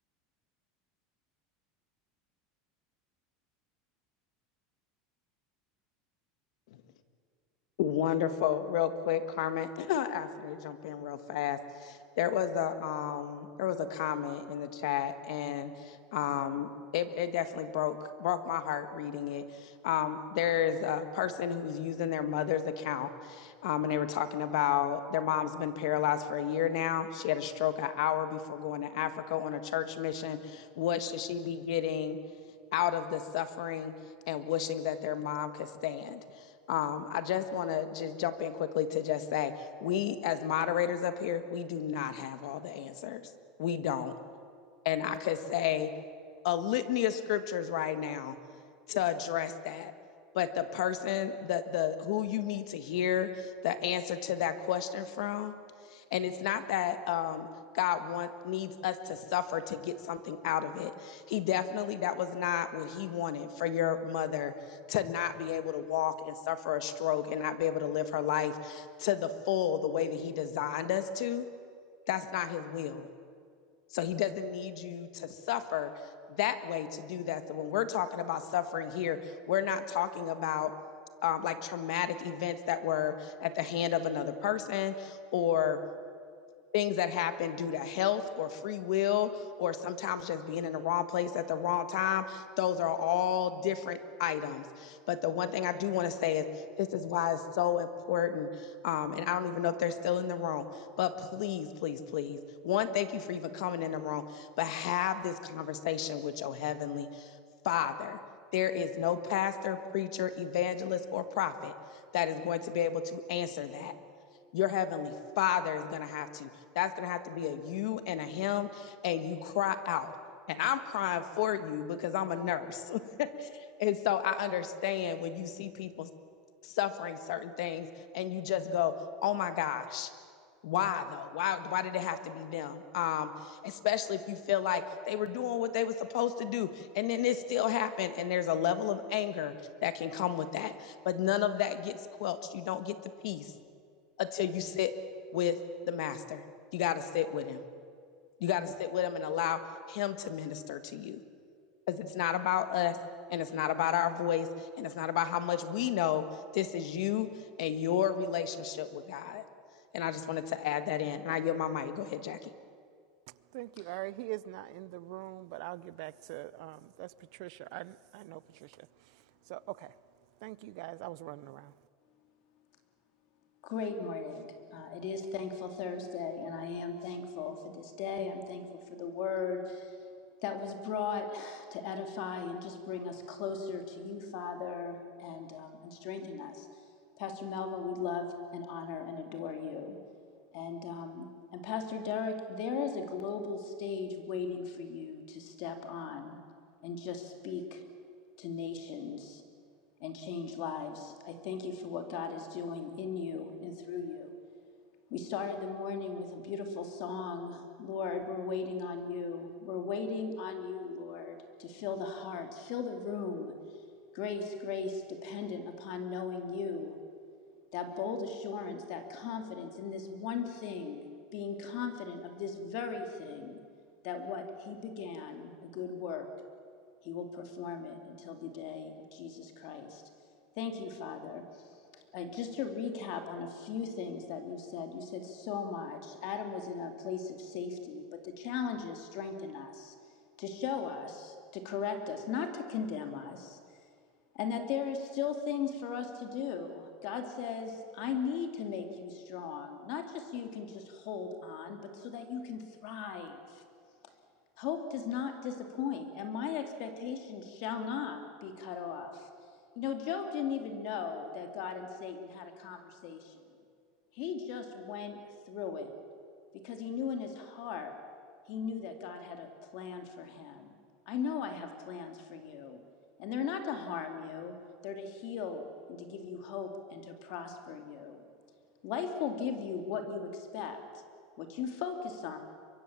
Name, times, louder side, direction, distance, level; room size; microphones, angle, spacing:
voice 1, 7.8-32.2 32.7-33.9 34.3-43.2 43.6-44.1 44.8-45.9 46.4-48.4 48.9-49.9 50.3-55.5 55.9-57.5 57.7-71.4 72.1-73.1 73.9-75.9 76.3-80.7 81.2-85.8 86.7-96.4 96.8-102.4 102.6-107.3 107.6-108.2 108.5-111.7 112.1-114.0 114.5-116.5 116.7-120.2 120.5-126.1 126.6-127.9 128.1-128.9 129.2-130.1 130.6-139.5 139.8-143.0 143.2-143.5 144.2-144.9 145.3-145.6 145.8-146.4 146.7-147.6 148.4-149.6 149.9-151.2 151.9-153.0 153.3-156.3 156.5-157.3 157.6-159.4 159.9-162.5, left 10 dB, 85° left, 1.5 m, -32 dB
voice 2, 163.5-167.1 167.4-168.7 169.5-169.9 170.4-171.7, right 18 dB, 65° right, 0.6 m, -42 dB
voice 3, 173.6-179.9 180.4-186.7 187.2-190.0 190.5-196.4 196.8-197.8 198.4-199.4 200.0-204.3 205.1-213.6 214.1-216.9 217.7-221.0 221.3-223.6 224.0-226.3 227.0-230.0 230.6-231.5 232.1-239.9 240.4-243.6 244.3-253.6 254.6-259.3 259.8-263.4 264.1-265.2 265.5-265.9 266.5-268.0 268.5-270.7 271.1-272.8 273.2-275.6 275.9-278.2 278.8-280.8 281.4-282.4, left 6 dB, 55° left, 2.8 m, -38 dB
24.0 x 23.0 x 7.3 m
supercardioid pair, 165°, 3 cm